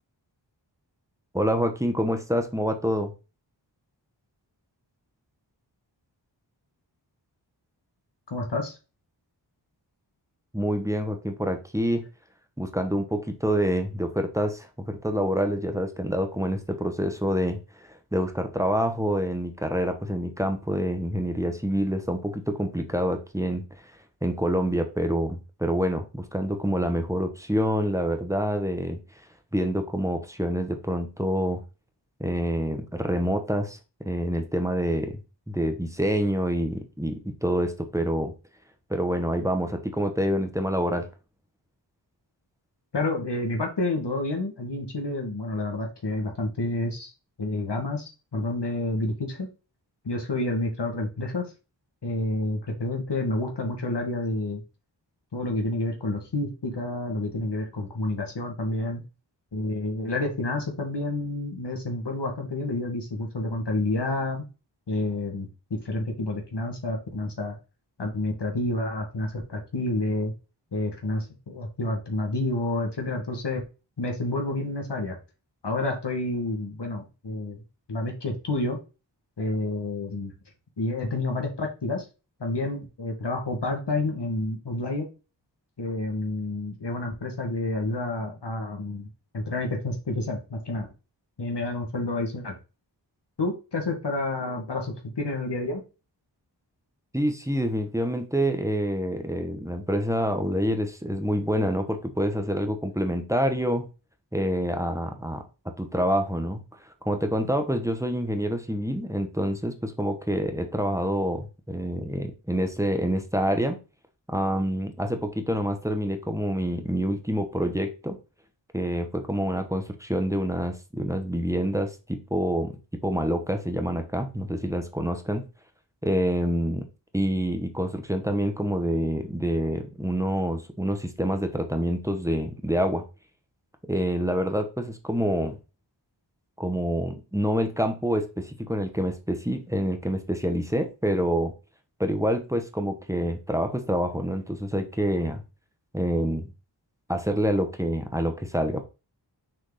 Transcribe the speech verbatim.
Hola Joaquín, ¿cómo estás? ¿Cómo va todo? ¿Cómo estás? Muy bien, Joaquín, por aquí, buscando un poquito de, de ofertas, ofertas laborales. Ya sabes que he andado como en este proceso de, de buscar trabajo en mi carrera, pues en mi campo de ingeniería civil. Está un poquito complicado aquí en, en Colombia, pero, pero bueno, buscando como la mejor opción, la verdad, eh, viendo como opciones de pronto eh, remotas eh, en el tema de, de diseño y, y y todo esto, pero... Pero bueno, ahí vamos. ¿A ti cómo te ha ido en el tema laboral? Claro, de mi parte todo bien. Aquí en Chile, bueno, la verdad es que hay bastantes eh, gamas por donde dirigirse. Yo soy administrador de empresas. Eh, preferentemente me gusta mucho el área de todo lo que tiene que ver con logística, lo que tiene que ver con comunicación también. Eh, el área de finanzas también me desenvuelvo bastante bien debido a que hice cursos de contabilidad, eh, diferentes tipos de finanzas, finanzas administrativas, finanzas tangibles, eh, finanzas activos alternativos, etcétera. Entonces me desenvuelvo bien en esa área. Ahora estoy, bueno, eh, la vez que estudio, eh, y he tenido varias prácticas. También eh, trabajo part-time en Outlier, que mm, es una empresa que ayuda a mm, entrenar inteligencia artificial, más que nada. Y me dan un sueldo adicional. ¿Tú qué haces para, para subsistir en el día a día? Sí, sí, definitivamente eh, eh, la empresa Outlier es, es muy buena, ¿no? Porque puedes hacer algo complementario eh, a, a- a tu trabajo, ¿no? Como te contaba, pues yo soy ingeniero civil, entonces pues como que he trabajado eh, en este, en esta área. Am, hace poquito nomás terminé como mi, mi último proyecto, que fue como una construcción de unas, de unas viviendas tipo, tipo malocas, se llaman acá, no sé si las conozcan. Em, y, y construcción también como de, de unos, unos sistemas de tratamientos de, de agua. Eh, la verdad, pues es como, como no el campo específico en el que me especi- en el que me especialicé, pero, pero igual pues como que trabajo es trabajo, ¿no? Entonces hay que em, hacerle a lo que, a lo que salga.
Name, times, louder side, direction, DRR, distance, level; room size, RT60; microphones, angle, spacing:
voice 1, 1.3-3.1 10.5-12.0 12.6-23.6 24.2-29.0 29.5-31.6 32.2-35.2 35.5-38.3 38.9-41.1 97.1-103.8 104.3-113.8 114.3-118.2 118.7-125.4 126.0-126.9 127.1-133.0 133.9-135.6 136.6-141.5 142.0-145.4 145.9-146.5 147.1-148.9, equal, 5° right, 6 dB, 1.2 m, -27 dB
voice 2, 8.3-8.8 42.9-47.1 47.4-49.5 50.0-51.4 52.0-54.6 55.3-59.0 59.5-64.4 64.9-65.5 65.8-67.6 68.0-70.3 70.7-73.6 74.0-75.2 75.6-77.6 77.9-78.8 79.4-80.3 80.8-82.0 82.4-85.1 85.8-89.1 89.3-90.9 91.4-92.5 93.4-95.8, left 2 dB, 65° left, 2 dB, 1.6 m, -29 dB
6.6 x 3.8 x 3.9 m, 0.30 s
wide cardioid pair, 65°, 44 cm